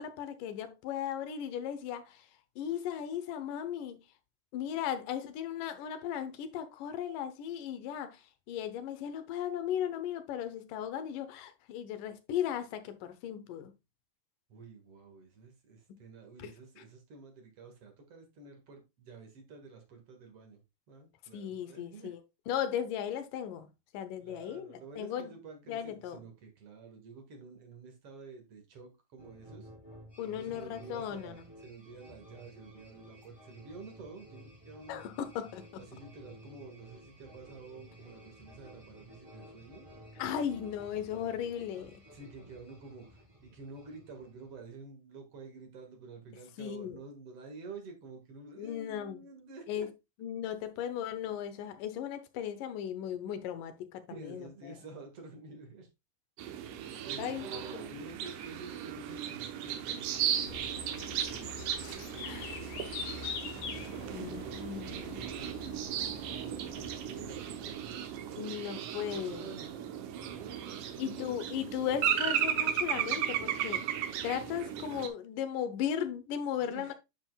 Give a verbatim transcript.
para que ella pueda abrir. Y yo le decía, Isa, Isa, mami, mira, eso tiene una, una palanquita, córrela así y ya. Y ella me decía, no puedo, no miro, no miro, pero se está ahogando. Y yo, y yo respira hasta que por fin pudo. Uy, wow, eso es, es tena- uy, esos, esos temas delicados. Te va a tocar es tener puer- llavecitas de las puertas del baño. ¿Ah? Sí, sí, Realmente. sí. No, desde ahí las tengo. O sea, desde ahí Claro, las lo bueno es tengo que ellos van llaves de creciendo, todo. sino que claro, yo digo que en un, en un estado de, de shock como esos, Uno uno se no le olvida razona. hasta, se le olvida la llave, se le olvida abrir la puerta, se le olvida a uno todo, yo creo que queda uno así literal como, no sé si te ha pasado como la cuestión esa de la parálisis del sueño, Ay, no, eso es horrible. sí, que queda uno como, y que uno grita porque uno parece un loco ahí gritando, pero al fin y al cabo Sí, no, no nadie oye, como que uno... no, es, no te puedes mover, no, eso, es- eso es una experiencia muy, muy, muy traumática Sí, también, eso o sí es sea. a otro nivel. Pues, Ay, no, qué- y ese, ese experiencia que tú me comentas que tuviste así como de parálisis del sueño, eh, ¿en qué consistía? ¿Más o menos en qué era? ¿Qué, qué fue lo que pasó? no pues. Y tú, y tú esfuerzas mucho la mente porque tratas como de mover, de mover la mano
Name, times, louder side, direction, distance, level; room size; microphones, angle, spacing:
voice 1, 0.0-2.2 2.6-4.0 4.5-8.1 8.5-13.7 21.3-22.2 22.5-23.7 23.9-25.3 25.7-26.2 30.2-31.4 34.9-35.6 40.2-42.0 46.6-47.0 48.6-49.2 49.7-49.9 50.2-54.5 57.2-57.8 62.2-62.6 64.1-65.2 68.4-69.5 71.0-73.9 74.2-76.9, left 9 dB, 80° left, 2.5 m, -36 dB
voice 2, 14.5-20.6 20.9-22.2 24.2-29.7 30.2-35.0 35.8-39.9 42.1-49.9 54.1-55.9 56.7-61.8 62.1-63.3 63.7-65.7 66.3-69.7 70.0-71.2 76.6-76.9, right 4 dB, 50° right, 2.4 m, -50 dB
sound 1, 29.2-44.7, equal, 10° right, 3.0 m, -54 dB
sound 2, 56.4-75.1, right 9 dB, 80° right, 2.4 m, -36 dB
sound 3, 60.5-68.1, left 6 dB, 60° left, 2.3 m, -44 dB
9.4 x 5.8 x 2.3 m
omnidirectional pair, 3.7 m